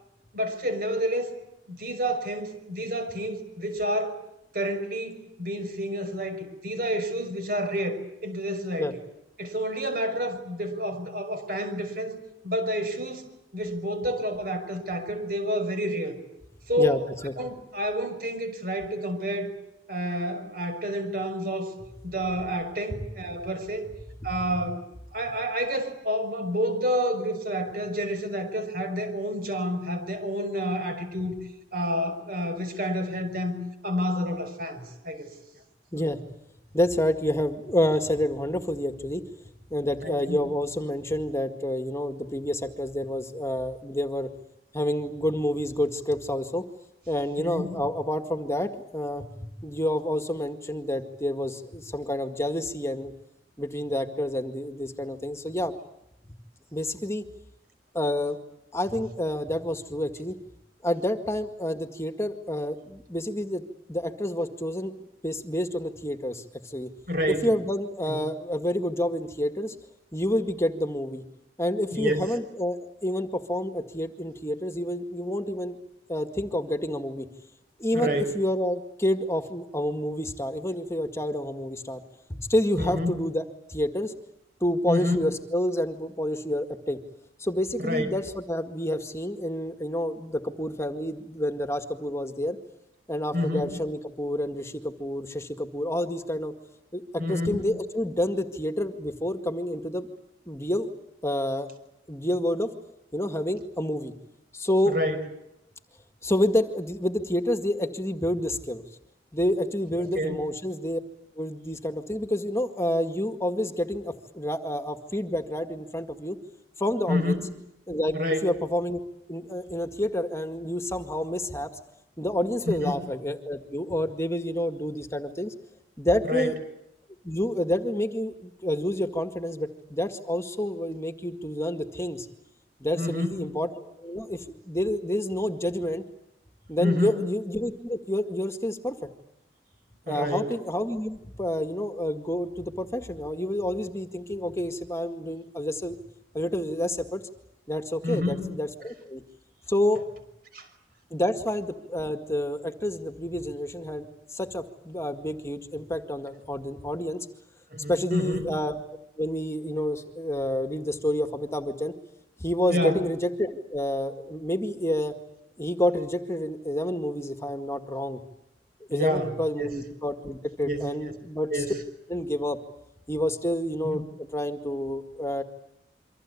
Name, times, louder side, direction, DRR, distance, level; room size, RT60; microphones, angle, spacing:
voice 1, 0.3-1.3 1.7-4.2 4.5-8.9 9.4-12.2 12.4-13.2 13.5-16.2 16.7-17.0 17.4-19.5 19.9-21.7 22.0-23.9 24.2-24.8 25.1-31.4 31.7-33.6 33.8-35.3 35.9-36.0 40.0-40.4 47.4-47.7 67.1-67.5 68.0-68.2 71.9-72.2 77.9-78.3 82.8-83.1 84.9-85.2 87.8-88.1 93.3-93.7 97.2-97.7 104.9-105.2 110.1-110.4 117.1-117.4 118.1-118.5 122.7-122.9 126.3-126.5 133.0-133.4 136.8-137.2 140.1-140.5 148.0-148.5 150.5-150.7 157.7-158.4 162.7-163.0 168.9-169.3 169.6-169.8 170.6-171.1 171.5-171.7 173.8-174.0, equal, 55° right, 8 dB, 6.0 m, -29 dB
voice 2, 16.8-17.3 35.9-36.2 36.7-39.2 39.7-44.3 44.7-46.6 47.1-53.1 53.6-55.7 56.7-57.3 57.9-58.4 58.7-60.4 60.8-63.6 63.9-66.9 67.4-69.8 70.1-71.2 71.6-75.8 76.1-77.3 77.8-82.0 82.3-83.4 83.7-84.1 84.6-87.0 87.4-92.6 93.1-96.5 96.9-100.1 100.5-100.9 101.2-101.7 102.1-102.7 103.1-104.1 104.5-105.0 106.2-108.8 109.3-111.0 111.4-116.4 116.8-117.4 117.9-118.2 118.4-119.0 119.3-121.7 122.2-125.5 126.0-126.6 127.2-132.3 132.8-136.0 136.7-139.0 140.1-146.0 146.3-147.2 147.7-149.2 149.7-150.0 151.1-157.3 157.9-158.8 159.2-161.9 162.4-165.1 165.6-168.2 168.9-171.6 172.1-172.6 173.1-175.4, left 1 dB, 15° left, 7 dB, 1.9 m, -28 dB
28.0 x 25.0 x 8.5 m, 0.84 s
head